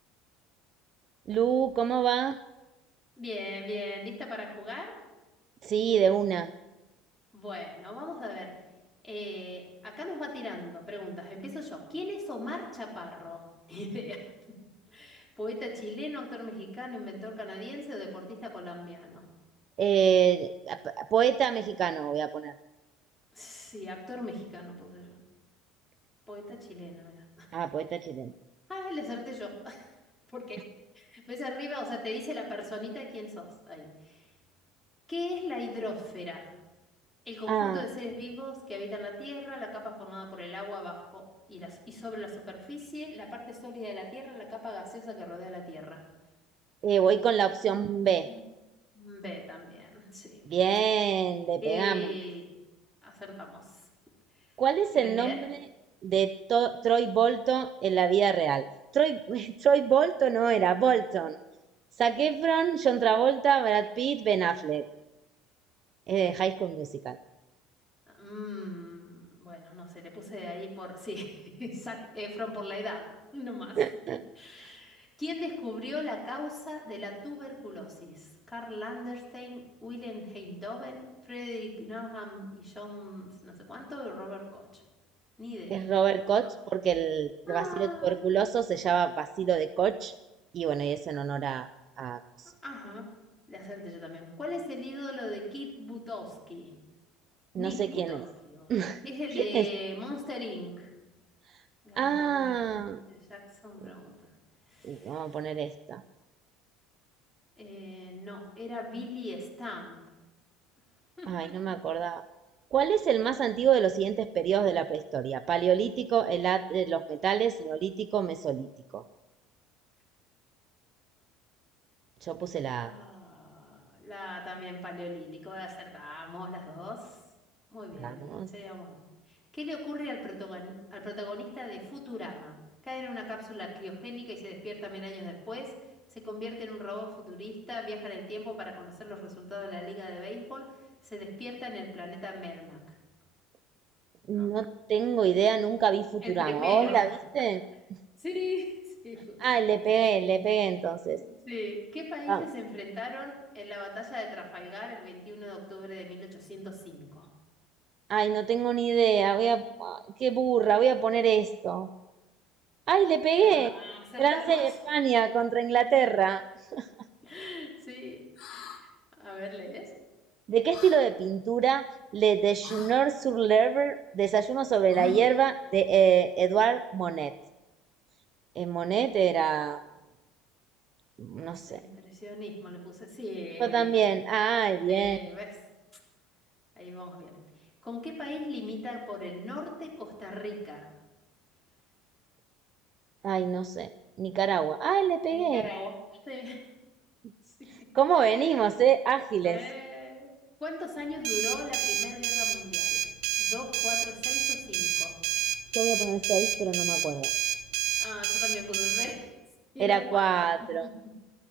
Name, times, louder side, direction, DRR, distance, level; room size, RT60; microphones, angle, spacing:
voice 1, 1.3-2.4 5.6-6.5 19.8-22.5 27.5-28.3 37.5-37.8 46.8-48.3 50.5-52.1 54.6-55.6 56.0-58.7 58.9-61.4 62.0-64.8 66.1-67.2 73.8-74.2 85.7-90.1 90.5-91.7 92.0-92.5 97.5-98.2 98.7-99.0 99.4-99.7 102.0-103.0 104.8-106.0 111.3-112.2 112.7-118.7 118.9-119.0 122.2-122.9 128.0-128.5 144.3-147.6 149.4-151.2 152.3-152.4 158.1-161.9 162.9-163.7 164.2-166.4 166.7-166.9 170.5-171.9 172.1-177.3 178.6-179.8 181.2-181.8 183.6-185.2 193.2-193.9 194.2-195.6 197.9-199.6 205.7-207.3 209.8-210.9, right 8 dB, 35° right, 12 dB, 0.5 m, -26 dB
voice 2, 3.2-4.9 7.3-8.5 9.0-13.4 13.7-14.3 14.9-19.3 23.3-25.2 26.3-27.5 28.7-29.9 30.3-30.6 30.9-34.3 35.1-36.5 37.2-46.0 48.3-48.4 48.9-50.4 51.6-52.5 53.0-53.8 55.0-55.4 68.2-73.8 74.3-84.8 85.4-86.3 87.5-88.2 92.6-93.1 93.5-96.7 97.5-98.8 99.0-100.9 101.8-104.3 104.7-105.4 107.6-110.0 111.2-111.3 111.7-111.9 122.8-127.2 127.7-129.0 129.3-132.6 132.8-135.7 136.1-140.7 141.0-142.9 144.3-144.5 146.2-147.1 148.2-148.8 149.0-149.8 151.2-157.3 163.4-164.7 167.2-168.2 168.5-168.9 169.2-169.9 181.4-184.0 184.8-185.5 186.8-187.4 187.8-190.9 195.3-196.0 196.3-196.6 198.1-198.6 199.4-200.3 200.6-203.0 203.4-205.2 208.0-209.3 209.7-210.5 210.8-210.9, left 1 dB, 10° left, -3 dB, 4.3 m, -39 dB
sound 1, 168.4-168.8 170.7-171.0 172.6-173.0 174.9-175.4, left 7 dB, 55° left, 2.3 m, -39 dB
sound 2, 201.2-209.1, right 11 dB, 70° right, 1.1 m, -29 dB
13.5 x 13.5 x 6.1 m, 1.1 s
cardioid pair, 145°, 0 cm